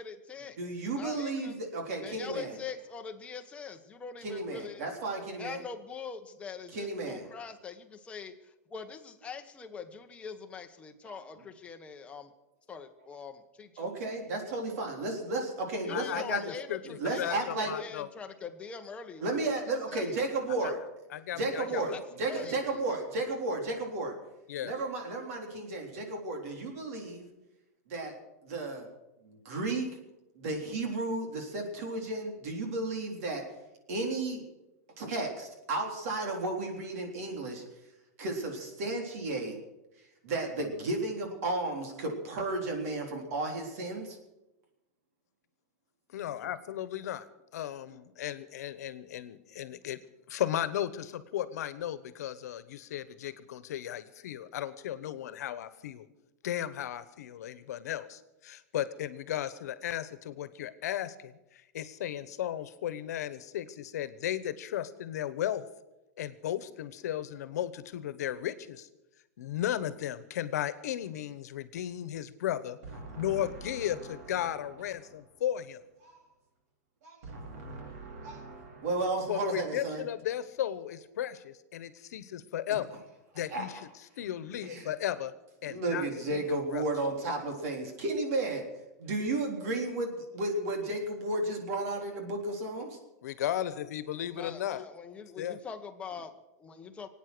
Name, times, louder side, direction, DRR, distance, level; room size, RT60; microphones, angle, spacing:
voice 1, 0.0-0.6 0.9-1.6 2.0-4.9 5.4-12.3 12.7-13.9 15.8-20.2 20.5-20.8 21.9-22.0 22.3-22.8 94.3-97.1, left 6 dB, 15° left, 5 dB, 1.1 m, -43 dB
voice 2, 0.6-2.5 4.2-5.6 6.7-7.2 11.1-11.2 13.8-16.4 17.0-17.7 19.2-20.8 21.3-21.9 22.2-24.2 24.6-27.3 27.9-28.1 28.4-28.9 29.2-29.9 30.4-33.4 33.9-34.4 35.0-37.6 38.2-39.6 40.2-44.2 73.0-73.5 73.8-74.2 76.0-76.2 77.0-80.0 83.5-83.7 84.6-84.9 85.6-88.7 89.0-93.0, right 2 dB, 65° right, 3 dB, 3.8 m, -33 dB
voice 3, 15.9-16.4 16.7-16.8 17.2-18.1 20.6-20.7 21.1-21.8 24.5-24.7 46.1-47.2 47.5-50.0 50.3-56.1 56.4-65.7 66.2-68.9 69.4-72.8 73.2-75.8 79.3-83.0 83.3-83.8 84.2-85.3 85.6-86.8 93.2-94.9 95.4-95.6, left 11 dB, 80° left, 14 dB, 1.2 m, -35 dB
23.5 x 9.2 x 6.2 m, 0.98 s
supercardioid pair, 155°, 9 cm